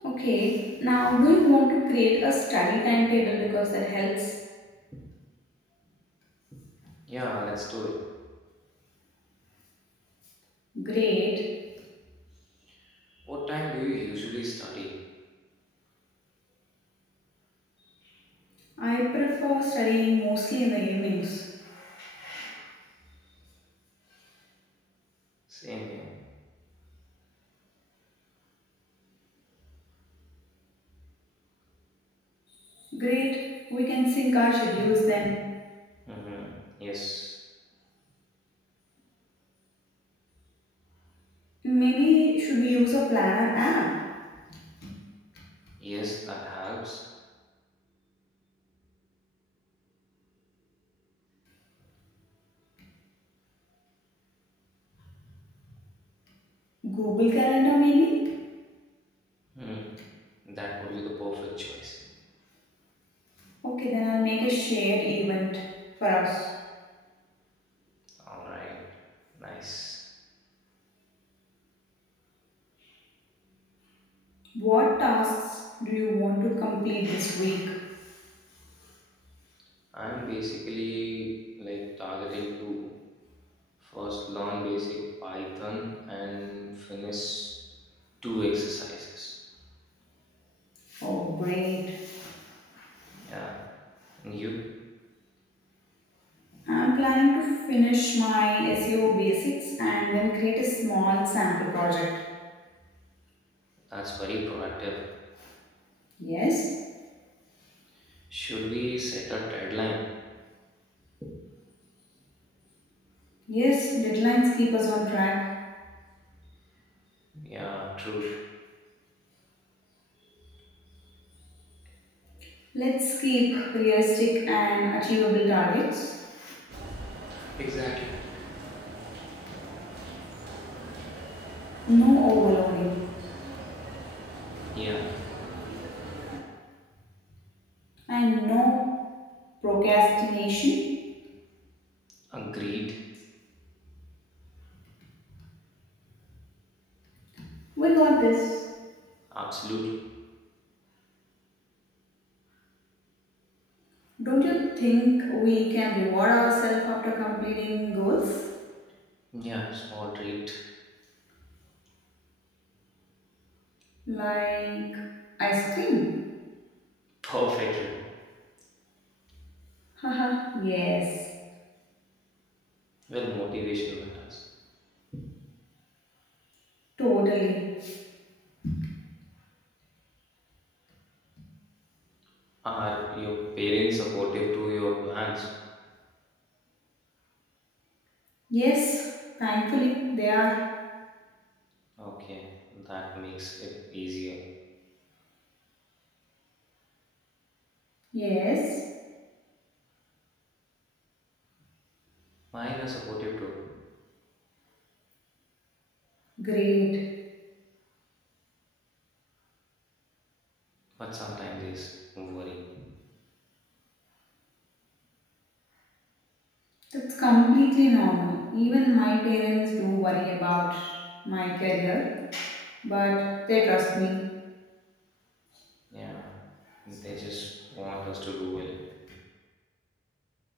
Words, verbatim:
Okay, now do you want to create a study timetable because that helps? Yeah, let's do it. Great. What time do you usually study? I prefer studying mostly in the evenings. Same here. Great. We can sync our schedules then. Mm-hmm. Yes. Maybe should we use a planner app? Yes, that helps. Google Calendar maybe? Hmm. That would be the perfect choice. Okay, then I'll make a shared event for us. All right. Nice. What tasks do you want to complete this week? I'm basically like targeting to first learn basic Python and finish two exercises. Oh, great. Yeah. And you? I'm planning to finish my S E O basics and then create a small sample project. That's very productive. Yes? Should we set a deadline? Yes, deadlines keep us on track. Yeah, true. Let's keep realistic and achievable targets. Exactly. No overloading. Yeah. And no procrastination. Agreed. We got this. Absolutely. Don't you think we can reward ourselves after completing goals? Yeah, small treat. Like ice cream? Perfectly. Haha, yes. Well, motivation matters. Totally. Are your parents supportive to your plans? Yes, thankfully they are. Okay, that makes it easier. Yes. Mine are supportive too. Great. But sometimes is worry. That's completely normal. Even my parents do worry about my career, but they trust me. Yeah, they just want us to do well.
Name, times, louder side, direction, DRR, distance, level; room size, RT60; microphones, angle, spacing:
voice 1, 0.0-4.3 10.7-11.5 18.8-22.6 32.9-35.5 41.6-44.1 44.8-44.9 56.8-58.3 63.6-65.7 66.0-66.5 74.5-77.8 90.9-92.3 92.8-92.9 96.7-102.2 106.2-106.7 113.5-115.6 122.7-126.5 131.9-133.1 138.1-139.0 139.6-141.0 147.4-147.5 147.8-148.7 154.2-158.5 164.1-165.0 165.4-166.2 170.0-171.2 177.0-178.0 178.6-178.8 188.5-189.1 189.4-190.7 198.1-198.8 206.4-207.1 216.9-221.0 221.2-224.2, left 1 dB, 60° left, -5 dB, 0.8 m, -24 dB
voice 2, 7.1-8.0 13.2-15.0 25.5-26.1 34.8-34.9 36.1-37.4 45.8-47.0 59.5-59.8 60.5-62.0 68.2-68.8 69.3-70.0 79.9-81.3 81.6-82.9 83.8-87.5 88.2-89.3 93.1-93.6 94.2-94.6 103.9-105.0 108.3-110.0 111.2-111.3 117.3-118.3 121.0-121.1 127.6-128.2 129.5-129.7 134.7-135.1 142.3-143.0 149.3-150.0 159.3-160.6 167.2-168.1 173.1-174.4 175.1-175.3 182.6-185.5 192.0-192.5 192.7-194.4 202.5-203.6 211.0-211.9 212.2-212.9 225.9-226.4 226.9-228.8, left 1 dB, ahead, -6 dB, 0.5 m, -34 dB
sound 1, 126.7-136.4, right 1 dB, 60° right, 0.5 m, -40 dB
6.4 x 2.4 x 2.3 m, 1.4 s
head